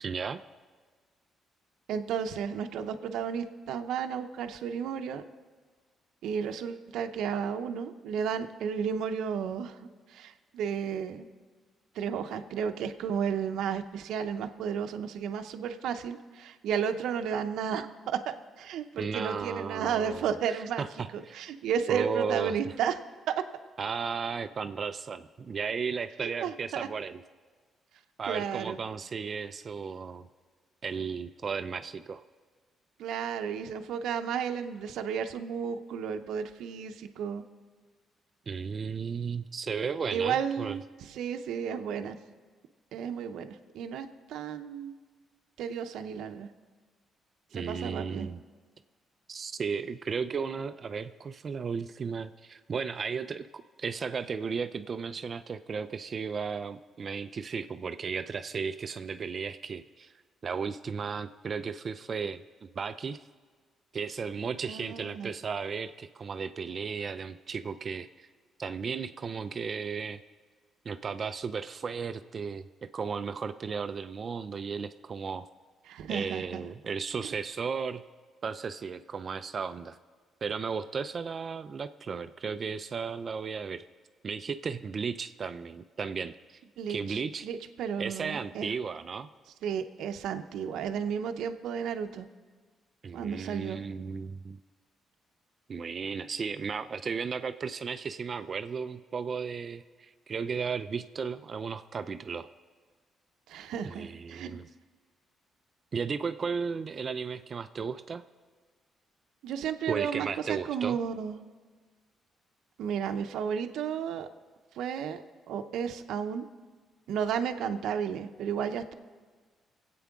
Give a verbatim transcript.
¿Ya? Entonces, nuestros dos protagonistas van a buscar su grimorio y resulta que a uno le dan el grimorio de tres hojas, creo que es como el más especial, el más poderoso, no sé qué más, súper fácil, y al otro no le dan nada, porque no tiene nada de No. poder mágico, y ese es el Oh. protagonista. Ah, con razón. Y ahí la historia empieza por él, a ver cómo Claro, consigue su el poder mágico. claro, y se enfoca más él en desarrollar sus músculos, el poder físico. Mm, se ve buena. Igual, Bueno, sí, sí, es buena, es muy buena, y no es tan tediosa ni larga, se pasa rápido. mm, sí, creo que una, a ver, ¿cuál fue la última? Bueno, hay otra, esa categoría que tú mencionaste, creo que sí va, me identifico, porque hay otras series que son de peleas que la última creo que fui fue Bucky, que es mucha gente lo Ah, empezaba a ver, que es como de pelea, de un chico que también es como que el papá es súper fuerte, es como el mejor peleador del mundo y él es como eh, el sucesor, entonces sí, es como esa onda. Pero me gustó esa la Black Clover, creo que esa la voy a ver. Me dijiste Bleach también, también, que Bleach, Bleach, Bleach, esa es pero es, antigua, ¿no? sí, es antigua, es del mismo tiempo de Naruto, cuando salió. Mm. Buena, sí, me- estoy viendo acá el personaje, sí me acuerdo un poco de, creo que de haber visto lo- algunos capítulos. Bueno. ¿Y a ti cuál, cuál el anime es que más te gusta? Yo siempre ¿O el veo que más más te cosas gustó? como, mira, mi favorito fue, o es aún, Nodame Cantabile, pero igual ya está.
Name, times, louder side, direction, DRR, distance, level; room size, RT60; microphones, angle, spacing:
voice 1, 0.0-0.4 19.0-21.4 21.9-22.6 23.8-27.2 28.2-30.3 30.8-32.2 38.5-40.8 47.5-48.4 49.3-60.1 60.4-63.2 63.9-68.3 68.6-70.2 70.8-75.4 76.1-78.0 78.4-80.0 80.4-83.8 84.2-86.6 86.9-87.5 88.0-89.3 93.0-94.6 95.7-102.5 103.8-104.7 105.9-108.2 109.9-111.0, right 5 dB, 45° right, 11 dB, 0.4 m, -35 dB
voice 2, 1.9-5.2 6.2-9.8 10.1-11.3 11.9-20.8 21.1-23.0 23.3-23.5 26.2-26.9 28.2-28.8 33.0-37.4 40.1-42.2 42.9-44.9 45.6-46.5 47.5-48.3 64.6-65.3 75.9-76.6 86.8-88.7 89.6-92.3 93.1-93.8 103.5-104.6 109.4-111.4 112.8-114.3 114.7-116.4 117.1-118.9, right 7 dB, 80° right, 8 dB, 0.7 m, -33 dB
24.5 x 8.5 x 3.6 m, 1.5 s
cardioid pair, 90°, 0 cm